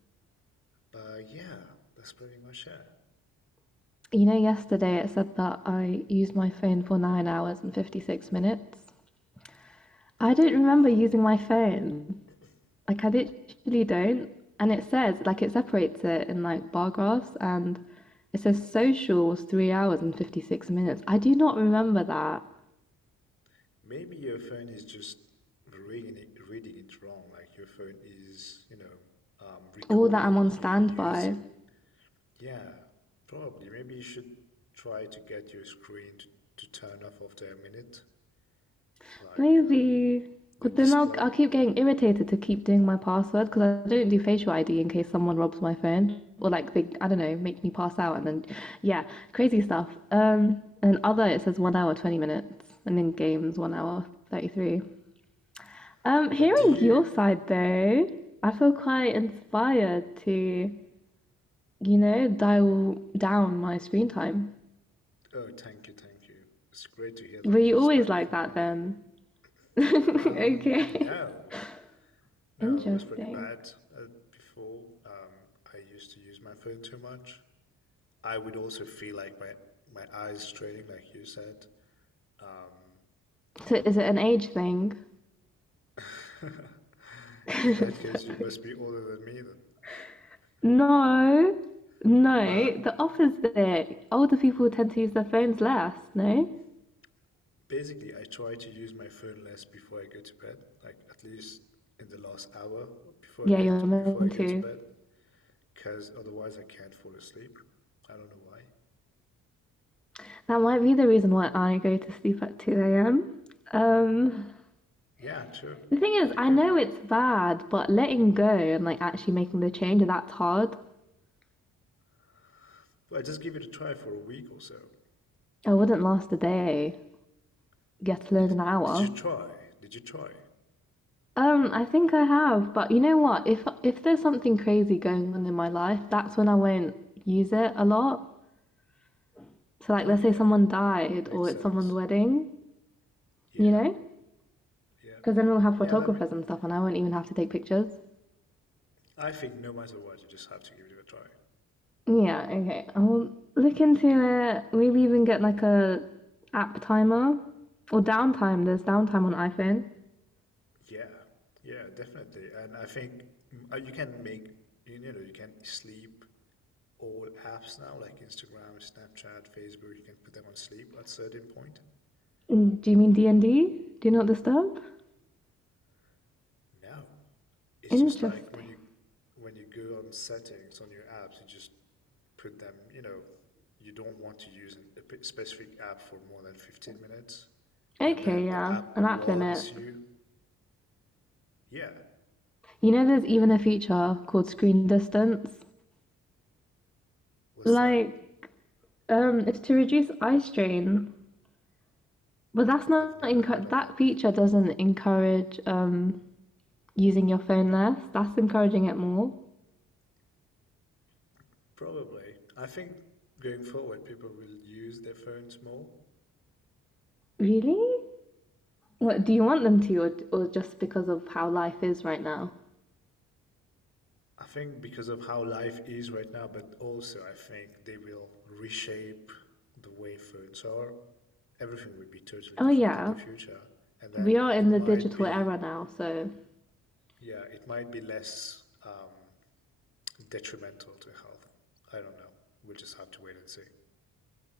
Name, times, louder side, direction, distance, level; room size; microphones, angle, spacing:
voice 1, 0.9-2.9 10.5-11.1 12.3-12.6 23.8-25.2 25.6-29.1 29.4-31.5 32.0-32.1 32.4-32.8 33.3-34.3 34.7-36.3 36.6-38.0 39.2-39.9 40.6-41.3 56.3-57.1 65.3-66.5 66.7-68.8 69.6-69.7 70.2-71.5 72.6-77.4 78.2-79.6 79.9-81.6 82.4-83.0 86.0-90.1 92.5-92.7 97.7-101.6 102.0-103.7 104.0-104.8 105.7-107.6 108.0-108.7 115.2-115.8 116.2-116.9 122.3-124.9 128.4-130.4 140.0-140.5 141.3-142.0 143.5-143.8 145.0-145.2 145.8-146.2 149.2-151.3 160.8-161.2 161.6-163.2 163.5-164.5 164.9-166.1 167.0-171.8 176.7-177.2 177.8-178.8 179.4-181.7 182.4-183.2 183.8-187.5 188.0-190.0 191.7-192.0 197.6-198.0 203.0-203.9 204.2-204.4 211.8-213.0 213.4-215.9 219.1-219.3 224.4-229.4 229.8-230.9 231.6-233.7 234.0-234.4 234.7-235.5 237.2-239.3 240.1-241.4 241.9-242.3 242.6-243.7, left 3 dB, 30° left, 3.5 m, -41 dB
voice 2, 4.1-8.7 9.4-9.8 10.2-12.2 12.9-13.3 13.7-14.3 14.6-17.8 18.3-22.4 29.9-31.4 39.0-40.3 40.6-52.5 52.9-54.9 55.5-58.2 58.4-60.8 61.8-64.5 67.4-69.0 69.8-71.1 71.5-71.7 72.6-73.5 83.6-85.0 87.5-87.9 89.8-90.4 90.6-91.6 92.0-96.5 103.4-104.6 110.1-113.3 113.7-114.6 115.9-120.8 125.6-127.0 128.0-129.1 131.4-136.9 137.3-138.2 139.4-139.5 139.8-142.5 143.6-144.0 145.2-147.9 152.1-156.1 156.5-157.4 157.9-159.9 172.5-174.9 177.9-178.3 188.0-189.6 192.8-195.6 197.6-198.1 199.1-201.1 202.5-206.2 207.0-209.4 217.4-218.0 219.0-222.5 232.6-233.2 234.2-236.4, left 1 dB, ahead, 1.0 m, -24 dB
25.5 x 22.0 x 9.7 m
hypercardioid pair, 50°, 45 cm